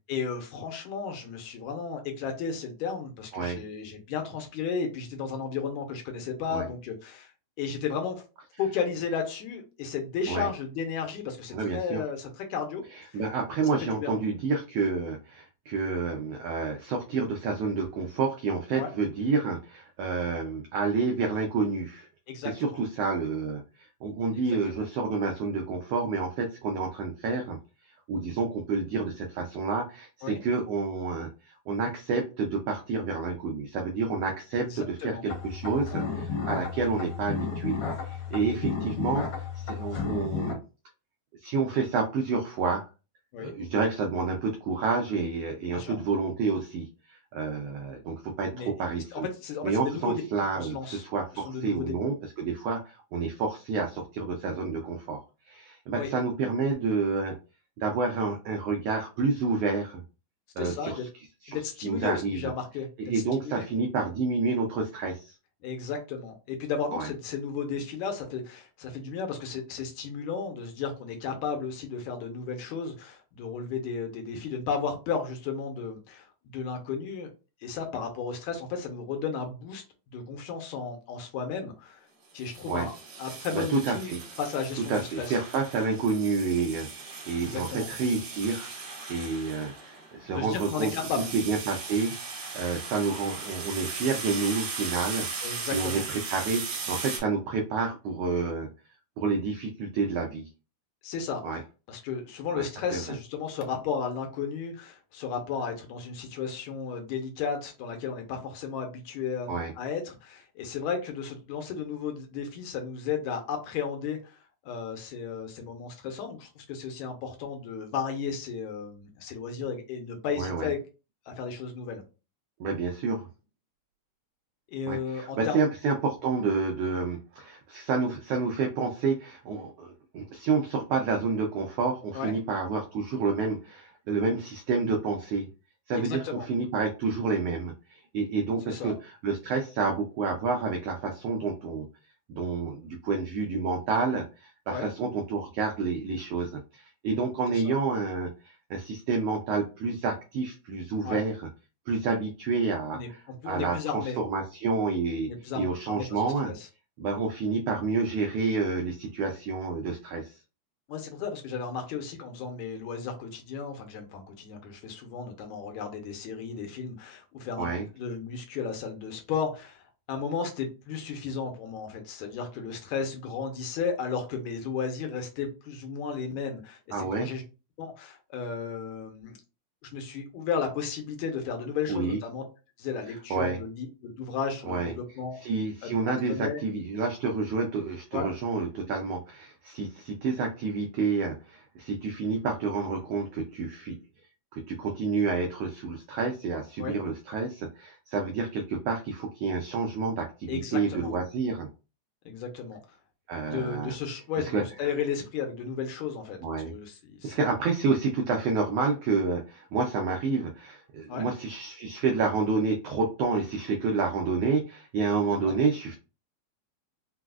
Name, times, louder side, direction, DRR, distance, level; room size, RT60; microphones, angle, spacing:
voice 1, 0.1-7.3 7.6-8.2 8.6-13.2 14.0-14.2 18.7-18.9 22.3-22.8 24.3-24.8 30.2-30.4 34.5-35.3 43.3-43.5 45.7-46.0 48.5-50.2 50.6-51.0 51.3-51.9 56.0-56.1 60.6-61.1 61.5-63.7 65.6-77.3 77.6-82.1 82.3-85.4 87.4-87.9 90.3-91.3 95.4-96.1 101.0-101.4 101.9-114.4 114.6-120.8 121.3-122.0 124.7-125.6 132.1-132.3 136.0-136.5 138.6-138.9 144.7-144.9 147.5-147.8 151.0-151.2 152.9-154.2 155.2-156.7 160.9-167.7 168.0-177.4 177.8-179.4 179.9-182.4 182.8-185.4 185.8-185.9 186.3-186.6 188.1-188.3 196.8-197.0 200.5-201.1 202.3-202.8 203.4-207.4 211.1-211.3 215.4-215.6, left 6 dB, 85° left, 3 dB, 2.0 m, -34 dB
voice 2, 11.5-12.0 12.9-22.1 22.4-23.6 24.0-27.6 28.1-37.8 38.0-40.6 41.4-42.9 43.4-49.3 49.6-55.2 55.5-57.4 57.8-60.0 60.6-61.0 61.4-61.6 61.8-62.5 63.0-65.3 66.9-67.1 82.7-82.9 83.5-84.2 84.9-88.7 89.1-90.9 91.3-95.3 95.7-98.7 99.2-100.5 101.4-101.6 102.5-102.6 102.9-103.2 109.5-109.7 120.4-120.7 122.6-123.3 124.9-135.5 135.9-141.9 142.3-151.5 151.9-155.3 155.6-156.5 157.0-160.4 167.6-167.9 176.9-177.3 181.9-182.2 183.3-183.6 184.6-184.9 185.4-194.0 194.5-201.7 203.3-203.9 204.4-204.6 206.4-206.7 207.2-216.0, right 4 dB, 85° right, 2 dB, 1.4 m, -29 dB
sound 1, 35.3-40.5, left 5 dB, 65° left, 1.4 m, -32 dB
sound 2, 82.4-97.2, right 4 dB, 65° right, 1.6 m, -38 dB
4.7 x 2.0 x 2.3 m, 0.31 s
omnidirectional pair, 3.3 m